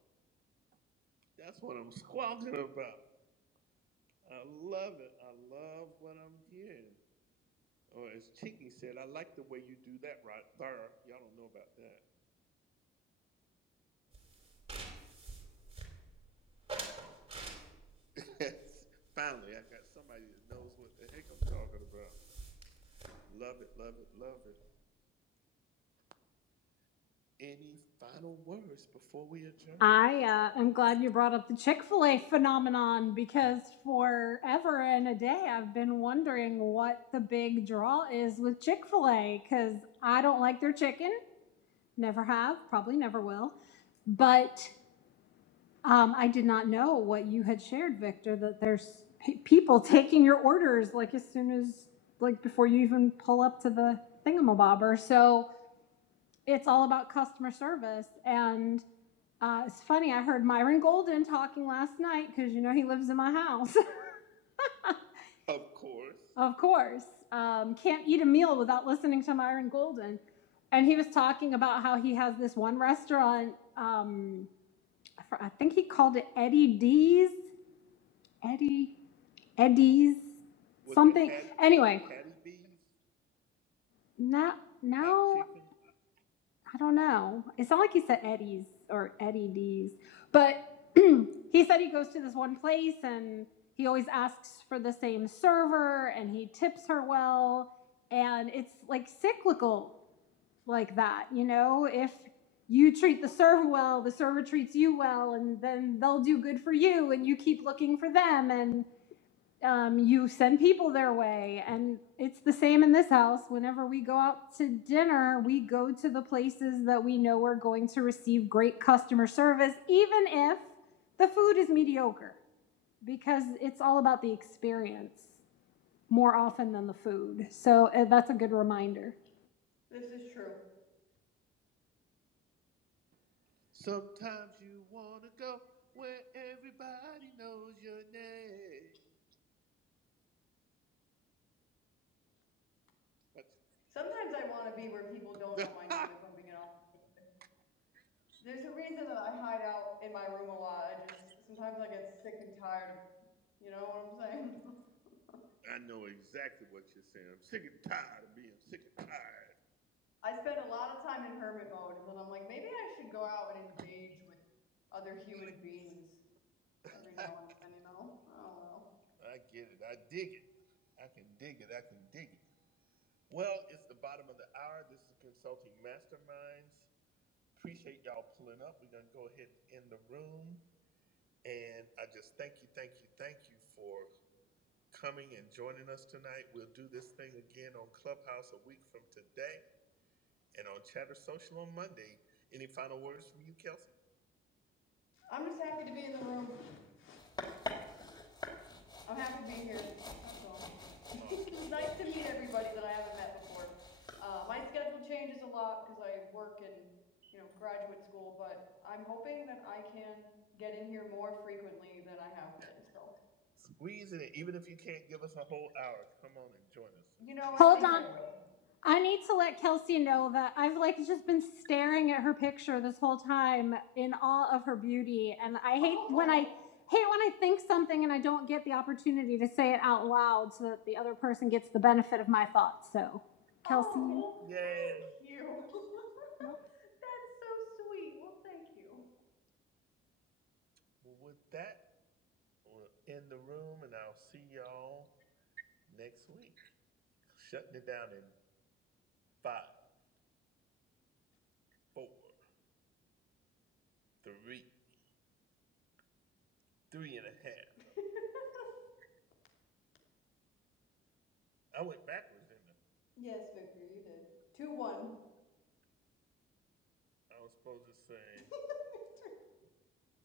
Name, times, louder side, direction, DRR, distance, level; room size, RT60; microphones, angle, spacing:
voice 1, 1.4-3.0 4.2-7.0 7.9-12.0 18.2-18.8 19.2-22.1 23.3-24.6 27.4-29.8 65.5-66.3 80.9-82.8 85.0-85.6 133.7-135.6 135.9-139.0 143.3-143.4 145.5-146.1 147.9-148.0 148.3-148.4 151.1-151.2 155.6-159.5 163.8-163.9 165.3-165.5 166.8-167.3 169.2-170.4 171.0-172.4 173.3-176.7 177.6-180.6 181.4-184.1 184.9-189.6 190.5-192.2 192.5-193.8 201.2-201.9 207.2-207.3 212.6-212.7 213.6-217.0 234.4-235.1 241.0-241.8 242.6-245.1 245.9-246.7 247.3-248.3 249.4-249.7 252.0-252.3 254.2-254.6 256.9-257.6 261.7-262.7 267.3-268.5, right 7 dB, 50° right, 15 dB, 0.9 m, -47 dB
sound 1, 14.1-16.2 16.7-18.0 18.6-19.8 20.1-20.2 20.5-20.6 20.8-24.7, right 3 dB, 30° right, 4.2 m, -46 dB
voice 2, 29.8-41.2 42.0-43.8 44.1-44.7 45.8-51.8 52.2-54.0 54.3-55.5 56.5-58.8 59.4-64.2 64.6-65.3 66.4-67.0 67.3-70.2 70.7-74.5 75.3-77.3 78.4-78.9 79.6-80.2 81.0-81.3 81.6-82.0 84.2-84.6 84.8-85.4 86.7-90.6 90.9-93.5 93.8-97.7 98.1-99.9 100.7-102.2 102.7-108.8 109.6-120.6 121.2-122.3 123.0-124.4 124.6-125.1 126.1-129.1 217.6-218.0 218.8-226.4 226.9-233.2 233.7-234.2, left 13 dB, 60° left, 18 dB, 0.4 m, -28 dB
voice 3, 129.9-130.6 143.9-146.0 146.5-146.7 147.2-147.3 148.4-151.1 151.5-153.0 153.6-154.7 155.3-155.4 160.2-164.1 164.9-166.0 166.9-168.8 195.2-197.3 199.1-199.9 200.2-200.6 201.1-203.7 204.2-206.9 207.3-210.3 210.5-213.1 217.2-218.4 225.8-226.5 233.6-234.9 235.2-239.0 258.0-258.7 263.2-264.3 264.5-265.1 268.5-269.3, left 5 dB, 85° left, 2 dB, 3.0 m, -43 dB
sound 2, 197.2-204.7, left 2 dB, 20° left, 3.2 m, -48 dB
15.0 x 7.8 x 9.0 m, 1.1 s
cardioid pair, 90°, 20 cm